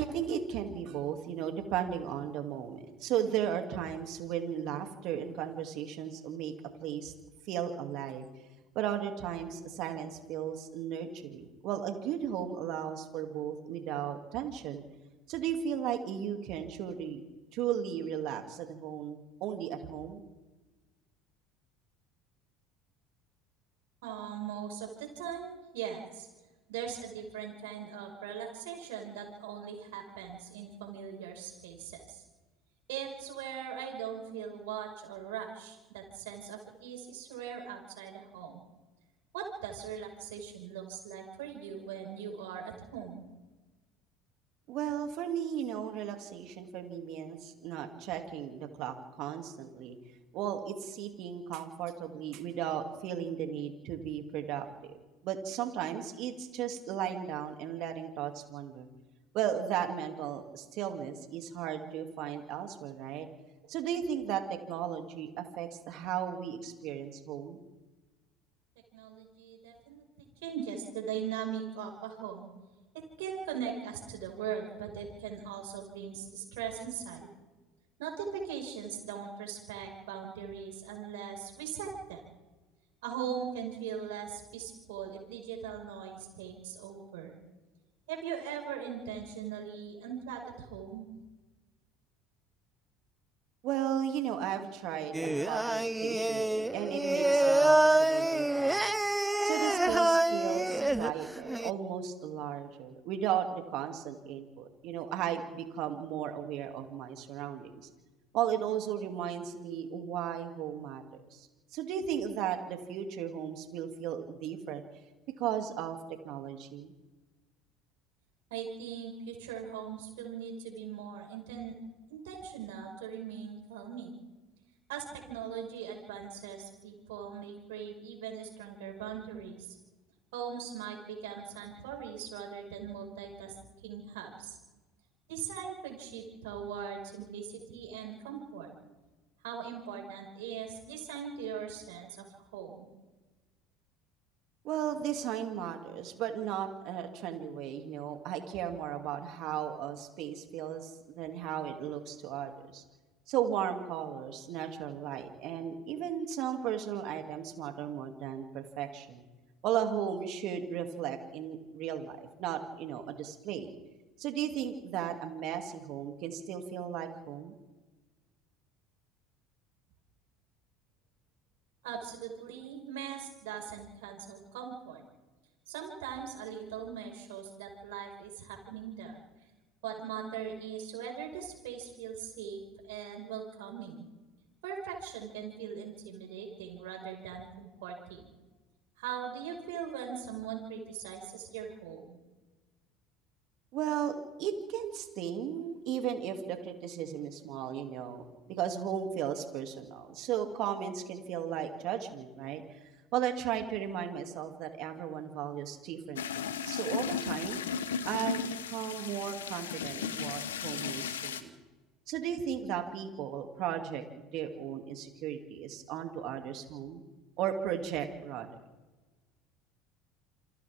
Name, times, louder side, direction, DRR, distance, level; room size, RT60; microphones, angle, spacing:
voice 1, 0.0-6.5 6.8-7.1 7.5-8.2 8.7-14.8 15.3-17.2 17.5-20.2 44.7-50.0 50.3-54.7 55.2-58.9 59.3-63.3 63.7-67.6 93.6-98.9 99.4-107.9 108.3-111.5 111.7-114.8 115.4-116.0 116.2-116.9 144.6-152.8 153.3-159.2 159.6-163.7 164.2-167.5 193.7-202.6 203.1-207.6 208.0-211.5 212.1-217.0 217.4-218.5, right 9 dB, 60° right, 5 dB, 2.7 m, -35 dB
voice 2, 24.0-26.3 26.7-32.2 32.9-38.6 39.3-43.2 68.9-72.5 72.9-77.3 78.0-82.2 83.0-87.4 88.1-91.1 118.5-121.7 122.1-124.2 124.9-129.8 130.3-133.5 133.8-134.6 135.3-138.7 139.4-142.9 171.8-175.0 175.7-179.2 179.8-184.1 184.6-188.3 189.0-192.2, right 8 dB, 75° right, 1 dB, 5.6 m, -40 dB
Singing, 95.1-101.7, right 1 dB, 10° right, 0.6 m, -27 dB
sound 1, 206.2-211.4, left 7 dB, 90° left, 1.1 m, -35 dB
28.0 x 26.0 x 3.7 m, 1.2 s
hypercardioid pair, 70°, 0 cm